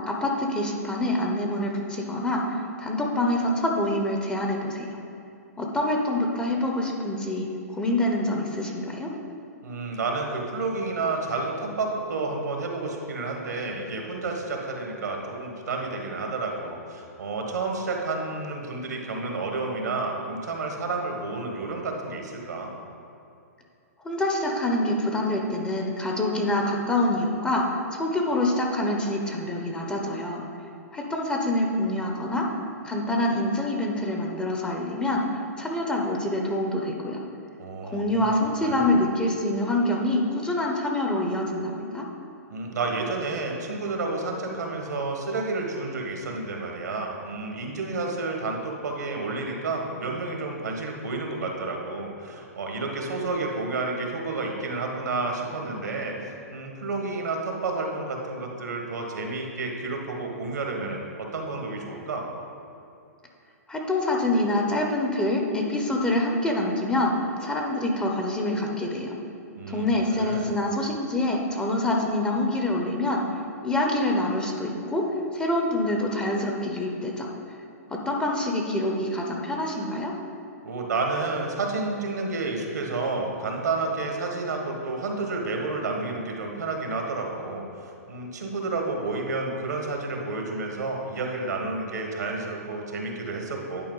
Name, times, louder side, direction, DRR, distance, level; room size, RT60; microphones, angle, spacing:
voice 1, 0.1-4.9 5.6-7.5 7.7-9.1 24.0-27.6 27.9-30.4 30.9-32.4 32.8-35.2 35.6-37.2 37.8-42.0 63.7-67.1 67.4-69.1 69.7-73.2 73.6-75.0 75.3-77.3 77.9-80.1, left 1 dB, 10° left, 0 dB, 0.8 m, -26 dB
voice 2, 9.6-22.8 37.6-38.9 42.5-62.2 69.6-70.5 80.6-93.9, right 3 dB, 85° right, 2 dB, 1.3 m, -30 dB
10.0 x 4.2 x 3.9 m, 2.6 s
hypercardioid pair, 130°, 9 cm